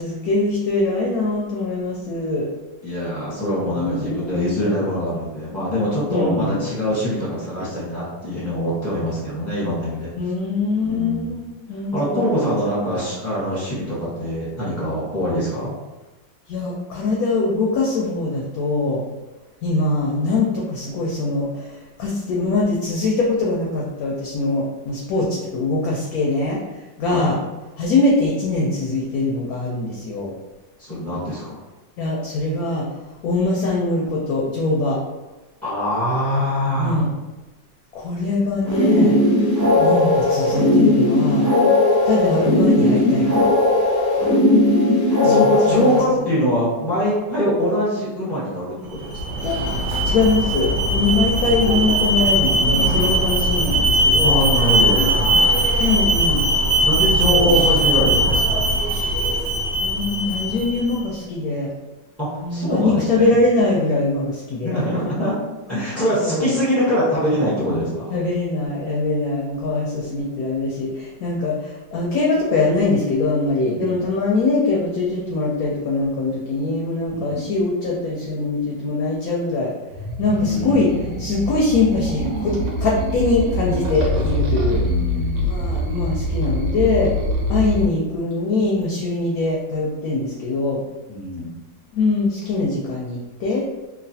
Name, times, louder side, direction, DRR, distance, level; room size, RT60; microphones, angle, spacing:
voice 1, 0.0-2.5 3.7-4.7 6.1-6.6 10.2-12.8 16.5-19.0 19.6-26.6 27.0-27.4 27.8-30.3 32.0-32.8 33.2-35.0 36.8-37.1 37.9-39.2 39.8-41.4 42.0-43.5 45.2-46.1 49.4-49.6 50.0-54.4 55.0-55.4 55.8-56.4 57.2-57.5 59.8-61.7 62.4-64.8 65.2-65.3 66.2-66.5 68.1-79.7 80.2-80.9 81.2-84.9 85.5-87.1 87.5-90.8 91.9-93.7, left 3 dB, 70° left, -3 dB, 0.9 m, -22 dB
voice 2, 2.8-10.1 10.7-11.3 11.9-15.7 27.1-27.3 30.8-31.6 35.6-37.1 45.2-49.4 52.6-53.2 54.2-55.1 56.7-58.7 62.2-63.3 64.6-65.3 65.7-68.1 73.6-74.0 77.1-77.5 80.4-81.0 84.7-85.5 91.1-91.5, equal, ahead, -10 dB, 0.8 m, -23 dB
sound 1, 38.6-46.0, left 1 dB, 35° left, 0.3 m, -17 dB
Alarm, 49.0-61.0, right 1 dB, 75° right, 1.1 m, -19 dB
sound 2, 79.9-87.8, left 1 dB, 90° right, 1.3 m, -24 dB
3.1 x 2.4 x 2.7 m, 1.1 s
omnidirectional pair, 2.0 m